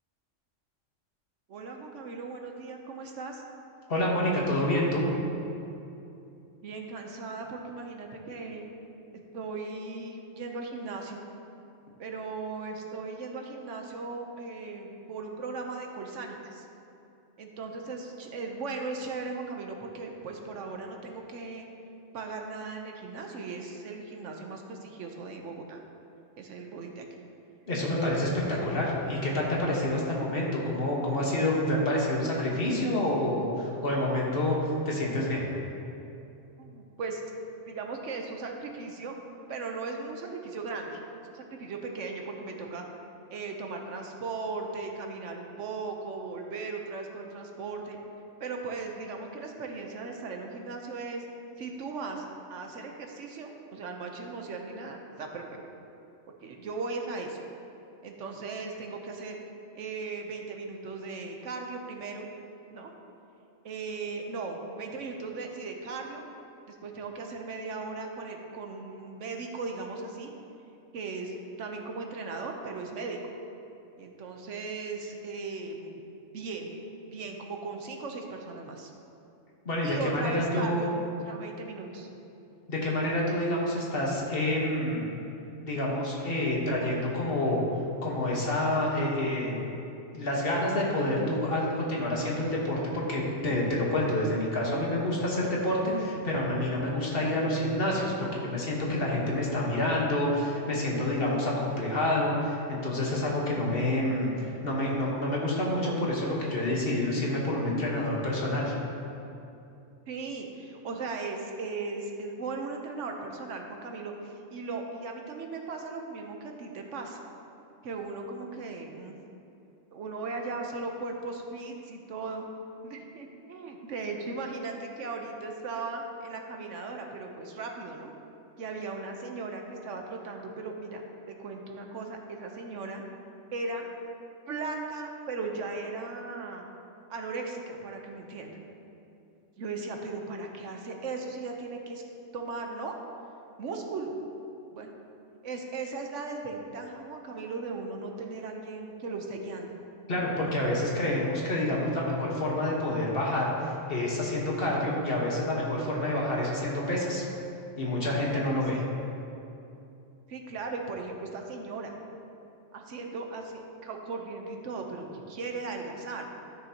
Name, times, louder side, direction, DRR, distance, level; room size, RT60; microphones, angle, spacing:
voice 1, 1.5-3.4 6.6-8.7 9.3-11.2 12.0-16.6 17.4-21.7 22.1-25.8 26.4-27.1 28.5-28.8 36.6-37.2 37.6-39.2 39.5-42.9 43.3-48.0 48.4-51.2 51.6-55.4 56.4-57.4 58.0-59.4 59.7-62.3 62.7-62.9 63.6-66.2 66.7-70.3 70.9-73.2 74.0-76.1 76.3-76.8 77.1-78.9 79.8-81.0 81.2-82.1 110.1-117.2 117.8-119.1 119.9-122.5 122.8-128.1 128.6-131.0 131.3-133.0 133.5-133.9 134.5-136.6 137.1-138.6 139.6-142.0 142.3-143.0 143.6-144.2 144.7-145.0 145.4-149.7 158.3-158.9 160.3-161.9 162.7-166.3, right 3 dB, 75° right, 3 dB, 1.1 m, -37 dB
voice 2, 3.9-5.0 27.7-28.3 28.6-34.6 34.8-35.4 79.6-80.8 82.7-85.1 85.6-87.6 88.0-89.6 90.1-104.3 104.6-108.7 150.1-153.5 153.9-157.2 157.8-158.8, left 1 dB, 50° left, -3 dB, 1.5 m, -28 dB
13.0 x 6.1 x 2.9 m, 2.7 s
omnidirectional pair, 1.3 m